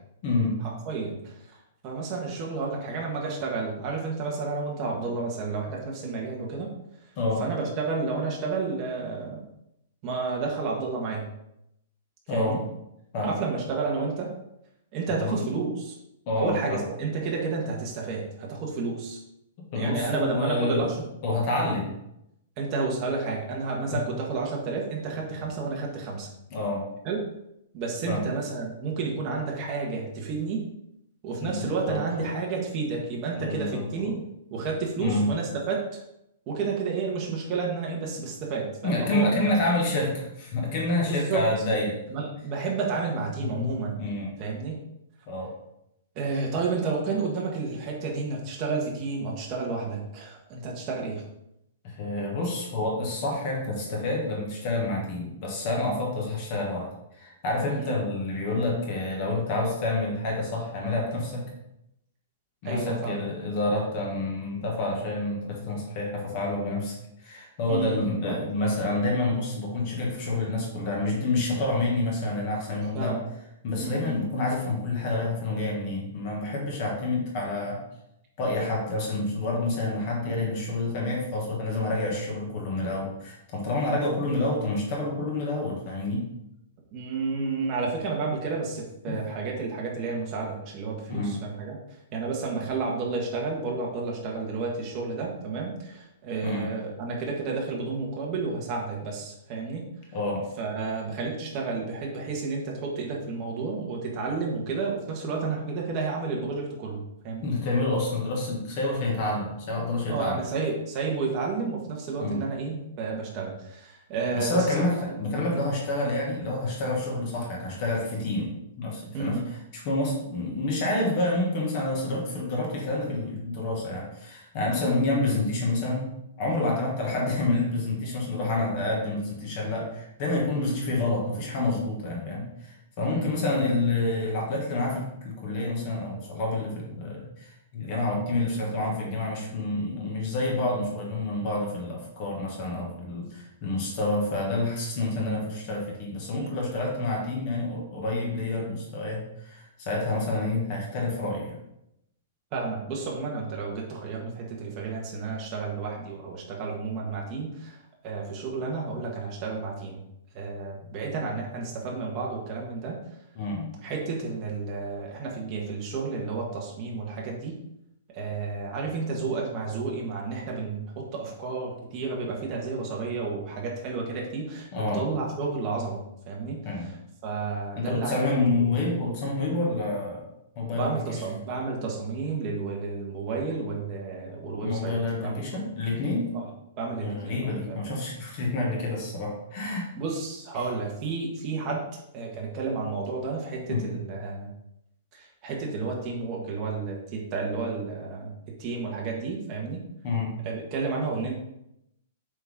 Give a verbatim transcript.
إمم، حرفيًا. فمثلًا الشغل هاقول لك حاجة، أنا لمّا آجي أشتغل، عارف أنت مثلًا أنا وأنت يا عبد الله مثلًا لو إحنا في نفس المجال وكده، فأنا آه، باشتغل لو أنا هاشتغل ما أدخّل عبد الله معايا، فاهمني؟ آه، عارف فاهمك. لمّا أشتغل أنا وأنت، أنت هتاخد آه، فلوس، أول آه، حاجة س فاهمك. أنت كده، كده أنت هتستفاد، هتاخد فلوس، يعني فلوس أنا بدل و... ما أنا آخد العشرة وهتعلم. أنت بُص هاقول لك حاجة، أنا ه مثلًا كنت آخد عشرة آلاف أنت خدت خمسة وأنا خدت خمسة، اه، حلو؟ بس أنت فاهم. مثلًا ممكن يكون عندك حاجة تفيدني، وفي نفس الوقت أنا بالظبط. عندي حاجة تفيدك، يبقى أنت كده بالظبط. فدتني وخدت فلوس امم وأنا استفدت، وكده، كده إيه مش مشكلة إن أنا إيه بس باستفاد، فاهم أكن الموضوع؟ أكنك عامل شركة أكنها شركة على بالضبط، الضيق. ما أنا باحب أتعامل مع team عمومًا، امم فاهمني؟ اه، آآ طيب أنت لو كان قدامك الحتّة دي إنك تشتغل في team أو تشتغل لوحدك، أنت هتشتغل إيه؟ آه، بص، هو الصح انت هتستفاد لما تشتغل مع تيم، بس انا افضل هشتغل لوحدي. عارف انت إمم، اللي بيقول لك آه، لو انت عاوز تعمل حاجة صح اعملها بنفسك. أيوه مثل فاهمك، كده، إذا أردت أن تفعل شيئا بطريقة صحيحة فافعله بنفسك. هو ده إمم، الم- بالضبط، المثل. أنا دايما بص بكون شاكك في شغل الناس كلها، مش دي مش شطارة مني مثلا لأن أنا أحسن منهم، لا. فاهمك، بس إمم، دايما بكون عايز أفهم كل حاجة رايحة فين وجاية منين. ما بحبش أعتمد على رأي حد، مثلا مش مجرد مثلا إن حد قال إن الشغل ده تمام فخلاص بقى لازم أراجع الشغل كله من الأول. طب طالما أنا أراجعه كله من الأول، طب ما أشتغله كله من الأول، فاهمني؟ إمم، على فكرة أنا باعمل كده بس في حاجات الحاجات اللي هي المساعدة، مش اللي هو بفلوس، مم. فاهم حاجة؟ يعني أنا بس لمّا باخلّي عبد الله يشتغل، باقول له: "عبد الله اشتغل دلوقتي الشغل ده، تمام؟ مم. آآ أنا كده، كده داخل بدون مقابل وهاساعدك بس." فاهمني؟ اه، فباخلّيك تشتغل بحي بحيث إن أنت تحط إيدك في الموضوع وتتعلم وكده، وفي نفس الوقت أنا كده، كده هاعمل الproject كله، فاهمني؟ انت تعمله اصلا، انت بس سايبه عشان يتعلم، سايب عبد الله عشان آه، أنا يتعلم. ساي سايبه يتعلم وفي نفس الوقت إن مم. أنا إيه، ب باشتغل. آآ بس انا بس بكلمك بكلمك لو هشتغل، يعني لو هشتغل شغل صح، يعني هشتغل في تيم نفس في إمم، نفس، إمم. مش كل مصر. مش عارف بقى، ممكن مثلا انا جربت في جربت الكلام ده في الدراسه يعني. يعني مثلا لما نيجي نعمل برزنتيشن مثلا، عمري ما اعتمدت على حد يعمل لي البرزنتيشن مثلا اروح انا اقدم برزنتيشن، لا. دايما يكون البرزنتيشن فيه غلط، مفيش حاجه مظبوطه يعني، فاهم؟ فممكن مثلا ال- العقليات اللي معايا في الكليه مثلا، او صحابي اللي في ال- الجامعه والتيم اللي اشتغلت معاهم في الجامعه، مش مش زي بعض، مش قريبين من بعض في الافكار مثلا او في المستوى. فده اللي حسسني مثلا ان انا المفروض اشتغل في تيم. بس ممكن لو اشتغلت مع تيم يعني قريب ليا المستوى، ساعتها مثلا ايه هيختلف رأيي يعني. فاهمك. بص عموما انت لو جيت تخيرني في حته الفريلانس ان انا اشتغل لوحدي او اشتغل عموما مع تيم، آه، في شغل انا هقول لك انا هشتغل مع تيم، آه، بعيدا عن ان احنا نستفاد من بعض والكلام من ده. امم حته ان ال- احنا في الج- في الشغل اللي هو التصميم والحاجات دي، آه، عارف انت ذوقك مع ذوقي، مع ان احنا بنحط افكار كتيره بيبقى فيه تغذيه بصريه وحاجات حلوه كده كتير، اه، بتطلع شغل عظمه، فاهمني؟ فاهم. فده انت اللي بتصمم عاجبني. ويب وبتصمم ويب ولا موبايل بعمل تص... ابلكيشن؟ بعمل تصاميم لل... للموبايل وال... والويب موبايل سايت بعمل. ابلكيشن الاثنين؟ اه بعمل الاثنين غريبة اه دي، ف... ما شفتش شفت الاثنين قبل كده الصراحة. بص هقول لك في في حد آه، كان اتكلم عن الموضوع ده في حته مم. ال... حته اللي هو التيم وورك، اللي هو التي... بتاع اللي هو ال... التيم والحاجات دي، فاهمني؟ مم. آه، بيتكلم عنها وان انت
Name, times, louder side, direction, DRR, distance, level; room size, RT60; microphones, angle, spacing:
voice 1, 0.2-0.6 7.2-7.4 12.3-12.6 13.1-13.3 15.2-15.4 16.3-16.8 19.7-20.9 21.2-21.9 23.9-24.0 26.5-26.9 28.1-28.2 31.4-32.2 33.4-34.1 35.0-35.3 38.8-42.0 43.4-44.3 45.3-45.5 51.8-56.9 57.1-61.5 62.6-67.0 67.2-73.2 73.6-77.8 78.4-86.3 89.1-89.2 91.1-91.4 96.4-96.7 100.1-100.5 107.4-110.4 112.2-112.4 114.3-119.4 119.7-126.1 126.4-151.6 163.4-163.8 174.7-175.0 176.6-176.9 177.8-180.2 180.6-181.2 184.6-186.3 187.0-189.9 193.7-193.8 200.0-200.3, left 2 dB, 35° left, -1 dB, 2.0 m, -28 dB
voice 2, 0.8-1.6 1.8-6.7 7.4-9.4 10.0-11.3 12.3-12.6 13.2-14.3 14.9-16.0 16.4-19.2 19.7-21.0 22.6-26.3 27.0-27.2 27.7-30.7 31.2-34.2 34.5-36.0 36.5-39.5 41.0-41.5 42.1-44.0 44.4-44.7 46.1-51.2 57.8-58.0 62.6-63.2 67.7-68.4 72.9-73.2 73.8-74.1 80.2-80.3 86.9-91.8 92.1-99.8 100.6-107.5 110.1-115.1 115.6-115.7 119.1-119.4 130.6-130.7 133.0-133.3 146.4-146.7 152.5-157.8 158.0-160.0 160.3-163.0 163.8-167.5 168.1-177.0 177.2-178.5 180.7-185.6 186.3-186.5 186.8-188.0 189.9-191.8 192.1-194.5 195.1-199.8 200.4-201.3, right 4 dB, 25° right, -2 dB, 1.5 m, -31 dB
7.9 x 4.4 x 3.8 m, 0.81 s
hypercardioid pair, 175°, 0 cm